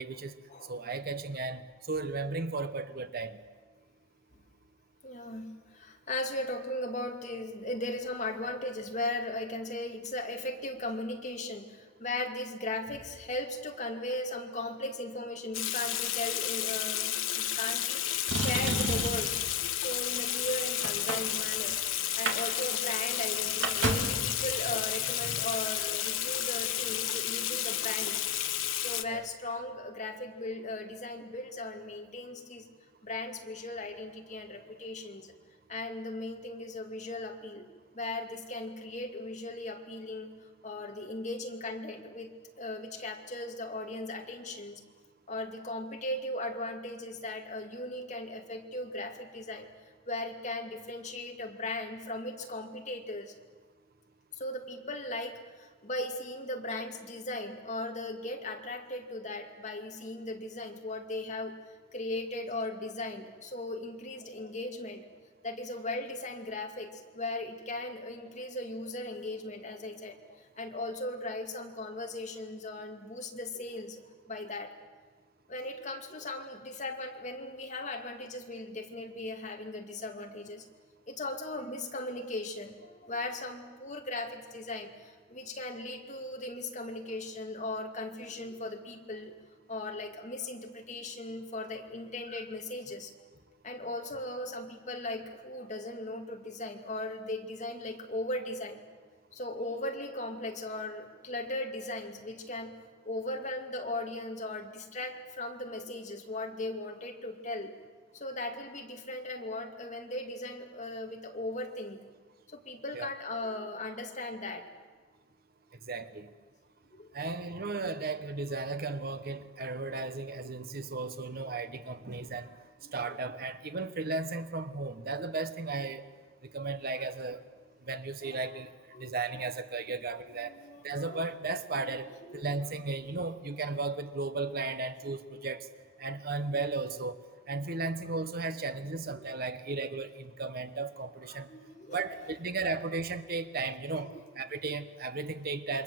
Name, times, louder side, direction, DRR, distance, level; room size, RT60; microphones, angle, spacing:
voice 1, 0.0-0.3 0.7-3.4 25.4-25.5 29.1-29.2 112.9-113.1 115.9-116.3 117.1-122.6 122.9-126.0 126.4-127.4 127.9-128.7 129.0-130.6 130.8-135.7 136.0-137.2 137.5-141.5 141.9-145.8, right 3 dB, 50° right, 11 dB, 1.0 m, -35 dB
voice 2, 5.0-19.4 19.8-21.8 22.2-28.3 28.8-32.7 33.0-35.3 35.7-37.7 37.9-42.3 42.6-44.8 45.3-49.7 50.1-53.3 54.3-61.6 61.9-65.0 65.4-74.7 75.5-80.7 81.1-89.3 89.7-93.1 93.6-98.8 99.3-102.7 103.0-107.7 108.1-112.0 112.5-114.7 116.9-117.1 122.4-122.5 122.8-123.1 128.2-128.4 128.9-129.0 129.3-129.5 130.4-131.2 131.8-132.5 139.6-139.7 141.3-142.3 144.0-144.2, left 2 dB, 35° left, 3 dB, 2.4 m, -38 dB
Water tap faucet / Sink (filling or washing), 15.5-29.0, left 12 dB, 85° left, 1.1 m, -32 dB
Motor vehicle (road), 18.3-19.4 20.2-21.8 22.1-22.4 22.7-22.8 23.1-24.2 25.3-25.4, right 2 dB, 65° right, 3.0 m, -31 dB
27.5 x 23.5 x 7.8 m, 1.4 s
head